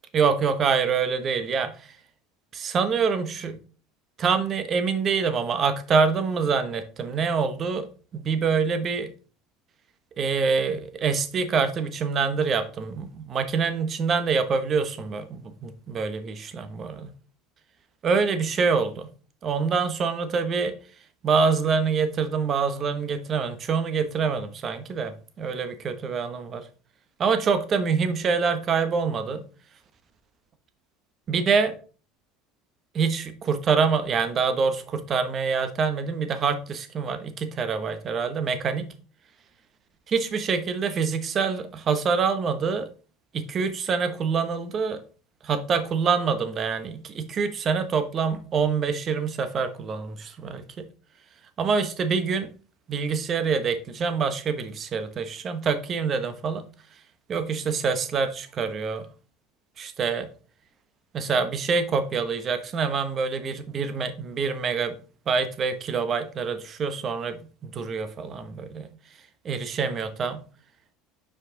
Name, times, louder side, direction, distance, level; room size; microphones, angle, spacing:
voice 1, 0.1-2.0 2.5-3.6 4.2-7.9 8.1-9.1 10.2-17.1 18.0-19.1 19.4-20.7 21.2-26.7 27.2-29.4 31.3-31.8 32.9-38.9 40.1-42.9 43.3-45.0 45.4-50.9 51.6-52.5 52.9-56.6 57.3-59.1 59.8-60.3 61.1-65.0 65.3-68.9 69.4-70.4, right 5 dB, 40° right, 1.0 m, -26 dB
5.6 x 4.9 x 3.8 m
supercardioid pair, 100°, 0 cm